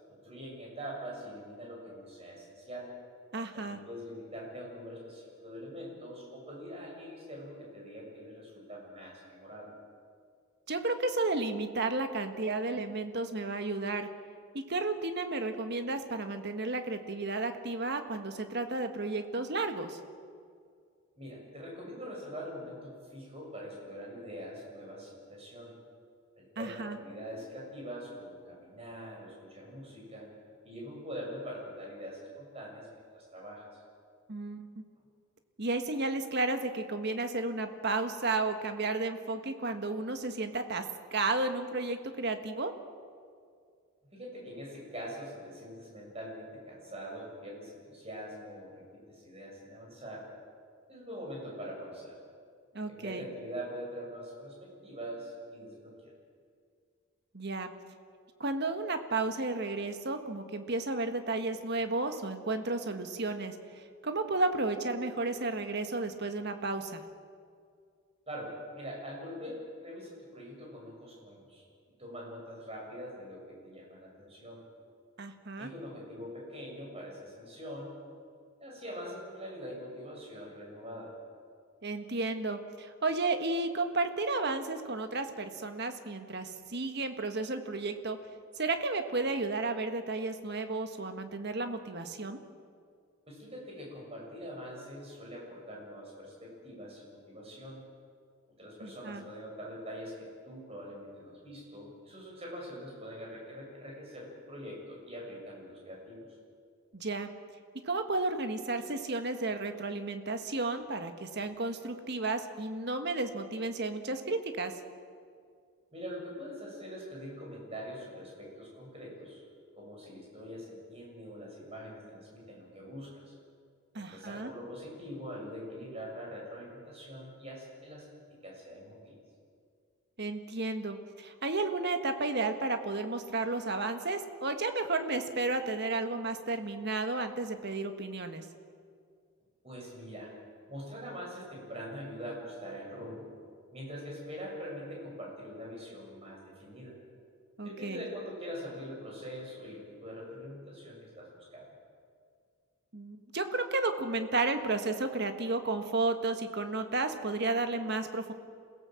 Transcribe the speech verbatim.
Construir em etapas y limita lo que no sea esencial. Ajá. También puedes limitarte a un número específico de elementos o pedir a alguien externo que te diga qué les resulta más memorable. Yo creo que eso de limitar la cantidad de elementos me va a ayudar. ¿Y qué rutina me recomiendas para mantener la creatividad activa cuando se trata de proyectos largos? Mira, te recomiendo reservar un momento fijo para explorar ideas nuevas sin presión. Alterna Ajá. actividades creativas como caminar o escuchar música y lleva un cuaderno para anotar ideas espontáneas mientras trabajas. Mm. ¿Y hay señales claras de que conviene hacer una pausa o cambiar de enfoque cuando uno se siente atascado en un proyecto creativo? Fíjate que en ese caso, si te sientes mentalmente cansado, pierdes entusiasmo o repites ideas sin avanzar, es buen momento para pausar. Ok, Cambiar de actividad puede traer nuevas perspectivas y desbloquearte. ya. Y cuando hago una pausa y regreso, como que empiezo a ver detalles nuevos o encuentro soluciones. ¿Cómo puedo aprovechar mejor ese regreso después de una pausa? Claro, mira, al volver, revisa tu proyecto con ojos nuevos y toma notas rápidas de lo que te llama la atención. Fija un Ajá. objetivo pequeño para esa sesión, así avanzas con claridad y motivación renovada. Entiendo. Oye, ¿y compartir avances con otras personas mientras sigue en proceso el proyecto, será que me puede ayudar a ver detalles nuevos o a mantener la motivación? Pues fíjate que compartir avances suele aportar nuevas perspectivas y motivación. Otras personas Ajá. pueden notar detalles que tú probablemente no has visto, y sus observaciones pueden enrique- enriquecer tu proyecto y abrir caminos creativos. Ya. ¿Y cómo puedo organizar sesiones de retroalimentación para que sean constructivas y no me desmotiven si hay muchas críticas? Mira, lo que puedes hacer es pedir comentarios sobre aspectos concretos, como si la historia se entiende o las imágenes transmiten lo que buscas. Empezar por Ajá. lo positivo ayuda a equilibrar la retroalimentación y hace que las críticas sean útiles. Entiendo. ¿Hay alguna etapa ideal para poder mostrar los avances o ya mejor me espero a tener algo más terminado antes de pedir opiniones? Pues mira, mostrar avances temprano ayuda a ajustar el rol, mientras que esperar permite compartir una visión más definida. Ok. Depende de cuánto quieras abrir el proceso y el tipo de retroalimentación que estás buscando. Yo creo que documentar el proceso creativo con fotos y con notas podría darle más profundidad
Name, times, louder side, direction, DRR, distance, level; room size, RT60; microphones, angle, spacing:
voice 1, 0.1-2.9 3.5-9.7 21.2-25.7 26.4-30.3 30.6-32.9 33.1-33.7 44.1-50.3 50.9-52.2 52.9-56.1 68.3-71.6 72.0-74.6 75.6-77.9 78.6-81.1 93.3-97.8 98.6-106.2 115.9-119.4 119.8-123.3 124.0-128.0 128.4-129.2 139.6-140.3 140.7-143.3 143.7-146.9 147.6-151.6, equal, 30° right, -2 dB, 7.1 m, -43 dB
voice 2, 3.3-3.8 10.7-14.1 14.5-20.0 26.6-27.0 34.3-34.8 35.6-42.7 52.7-53.2 57.3-57.7 58.4-67.0 75.2-75.7 81.8-88.2 88.6-92.4 98.8-99.2 106.9-107.3 107.8-114.7 123.9-124.5 130.2-138.5 147.6-148.1 152.9-158.3, right 3 dB, 55° right, 7 dB, 1.6 m, -33 dB
27.5 x 16.5 x 7.7 m, 2.2 s
head